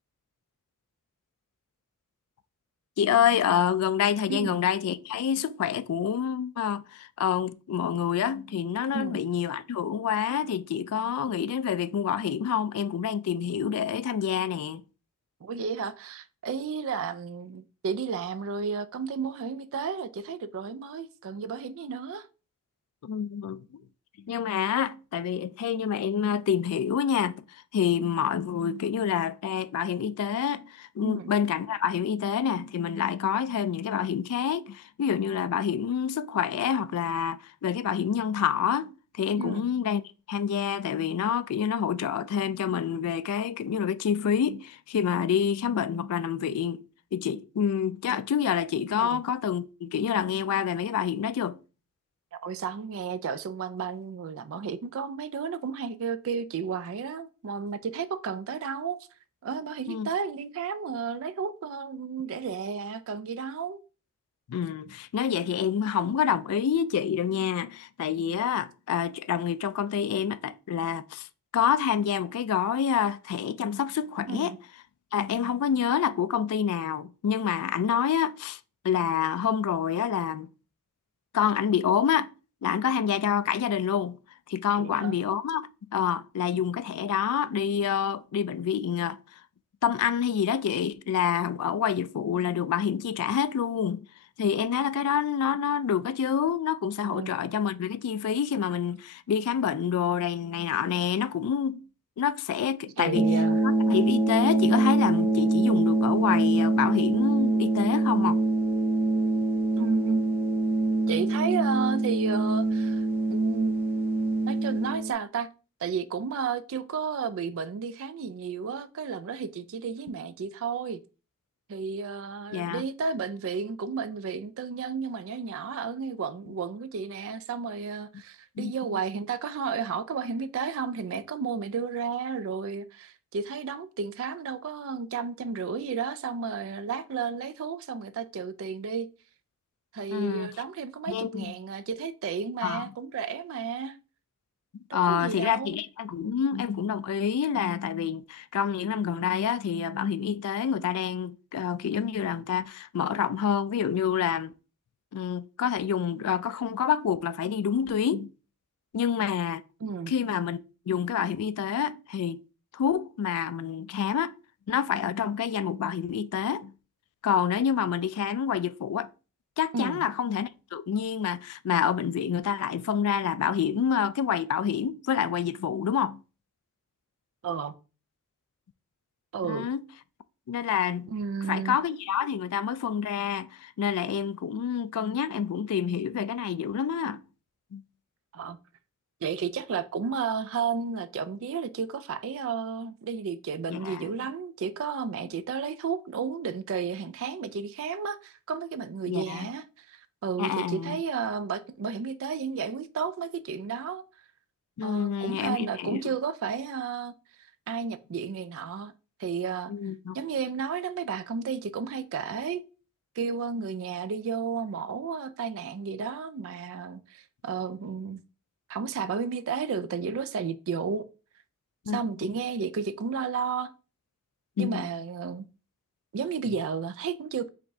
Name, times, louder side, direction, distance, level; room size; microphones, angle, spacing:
voice 1, 3.0-14.8 23.0-23.6 24.3-27.4 27.7-40.0 40.3-46.9 47.1-51.6 59.9-60.1 64.5-71.3 71.5-74.5 75.1-78.6 78.8-80.5 81.3-82.3 82.6-84.2 84.5-89.2 89.8-94.1 94.4-101.8 102.2-103.3 103.6-108.4 122.5-122.8 128.6-129.0 140.1-140.5 141.1-141.5 142.6-142.8 144.9-154.5 155.1-158.3 158.9-159.6 160.1-160.6 160.9-162.4 162.7-164.3 164.7-166.7 167.2-169.1 169.6-176.2 179.5-179.8 180.5-181.1 181.5-187.2 187.7-187.8 193.7-194.1 199.1-199.5 200.4-201.0 204.8-206.1 209.7-210.2 221.9-222.0 224.6-224.9, left 8 dB, 80° left, 0.3 m, -27 dB
voice 2, 4.3-4.6 8.9-9.2 15.4-22.3 31.0-31.3 39.4-39.7 49.0-49.2 52.4-59.1 59.4-63.8 74.3-74.6 84.7-85.2 97.0-97.3 103.0-103.6 109.8-110.4 111.1-113.7 114.4-115.5 115.8-121.0 121.7-139.1 139.9-144.0 144.9-145.8 159.8-160.1 169.7-170.0 177.4-177.7 179.3-179.7 181.1-181.8 188.3-188.6 189.2-204.0 204.8-207.1 207.7-208.9 209.2-209.7 210.1-212.6 213.2-218.2 218.7-221.1 221.9-223.7 224.6-225.5 226.1-227.5, right 6 dB, 65° right, 0.4 m, -32 dB
sound 1, 103.1-115.1, right 2 dB, 10° right, 0.5 m, -24 dB
4.9 x 3.4 x 2.7 m
head